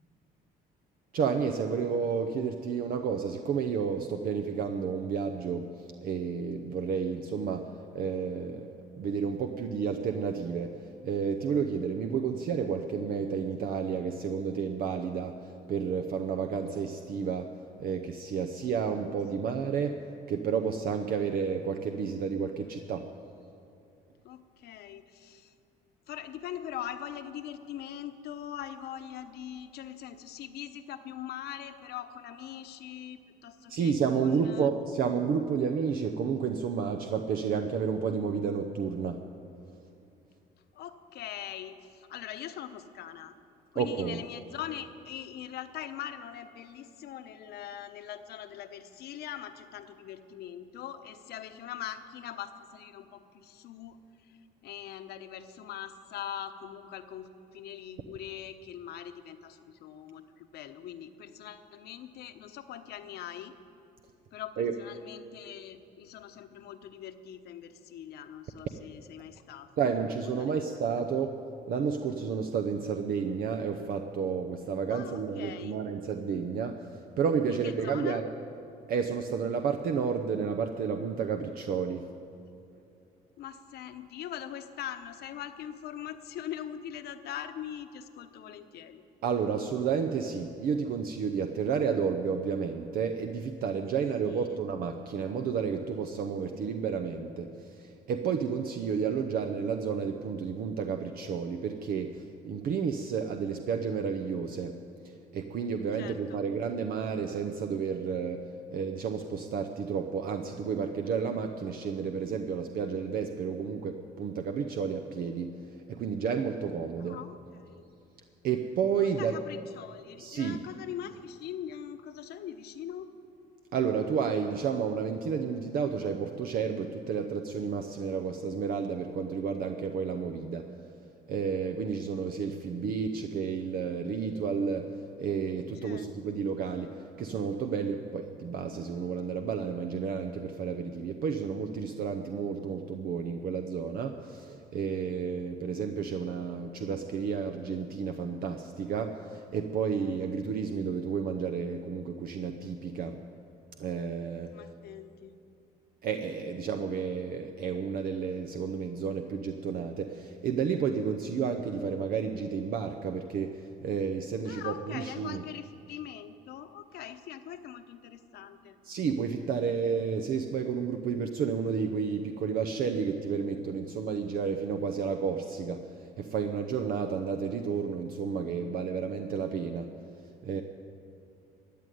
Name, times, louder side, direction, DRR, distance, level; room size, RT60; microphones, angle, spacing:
voice 1, 1.1-23.1 33.7-39.3 43.7-44.2 64.6-64.7 69.8-71.4 71.7-78.3 78.9-82.1 89.2-104.8 105.0-117.2 118.4-119.4 120.2-120.6 123.7-130.7 131.3-153.2 153.8-154.5 156.0-165.4 168.8-179.9 180.4-180.6, right 6 dB, 60° right, 5 dB, 0.8 m, -31 dB
voice 2, 24.2-25.5 26.1-34.7 40.7-43.3 43.7-54.0 54.3-63.5 64.3-69.9 70.3-70.6 74.9-75.8 77.5-78.2 83.4-89.0 94.2-94.7 105.9-106.4 117.0-117.9 118.9-123.1 135.7-136.4 154.5-155.4 164.4-168.8, left 10 dB, 70° left, 9 dB, 1.0 m, -42 dB
15.0 x 9.3 x 9.4 m, 2.6 s
cardioid pair, 110°, 17 cm